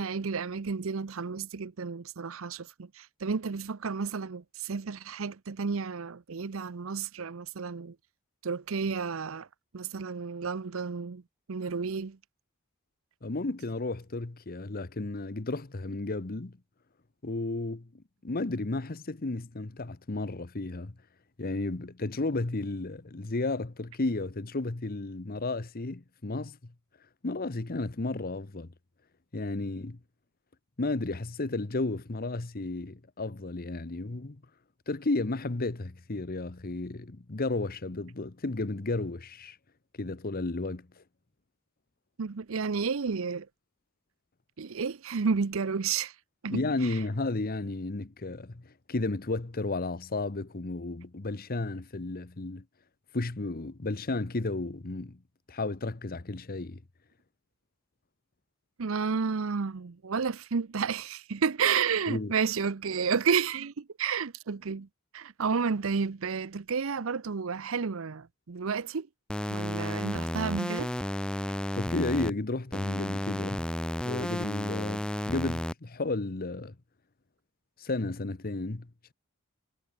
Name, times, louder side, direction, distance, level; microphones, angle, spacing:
voice 1, 0.0-8.0 8.4-9.5 9.7-11.2 11.5-12.2 42.2-43.5 44.6-46.1 46.4-46.6 46.9-47.0 58.8-64.9 65.1-69.1 69.5-70.9, right 5 dB, 70° right, 0.6 m, -31 dB
voice 2, 13.2-16.6 17.2-20.9 21.4-26.6 27.2-28.7 29.3-30.0 30.8-34.4 34.9-39.6 40.0-40.9 46.5-52.6 53.1-55.2 55.5-56.8 62.1-62.3 71.7-73.7 74.0-76.8 77.8-79.1, left 2 dB, 45° left, 1.0 m, -33 dB
sound 1, 69.3-72.3 72.7-75.7, left 1 dB, 5° left, 0.3 m, -32 dB
head